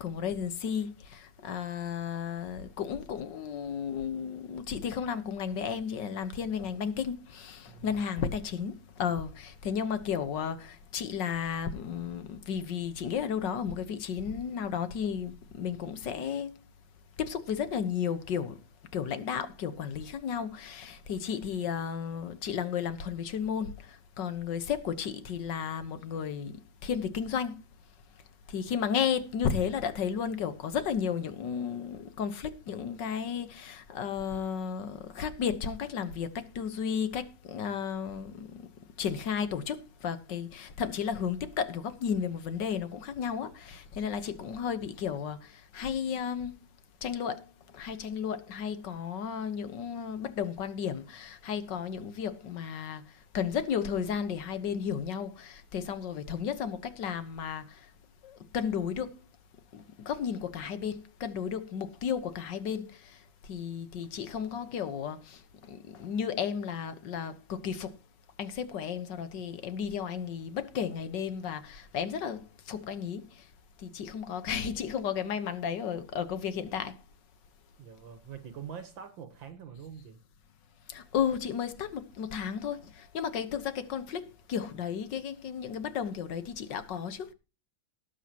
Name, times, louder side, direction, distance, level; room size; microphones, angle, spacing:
voice 1, 0.0-16.5 17.2-18.6 18.9-26.5 26.8-27.6 28.5-38.6 39.0-46.6 47.0-47.5 47.7-53.0 53.3-57.8 58.2-59.1 59.7-63.1 63.5-67.9 68.4-72.4 72.7-73.2 73.8-77.0 80.9-87.3, left 7 dB, 60° left, 1.7 m, -33 dB
voice 2, 77.8-80.2, right 8 dB, 70° right, 1.9 m, -44 dB
18.0 x 8.4 x 2.9 m
omnidirectional pair, 2.3 m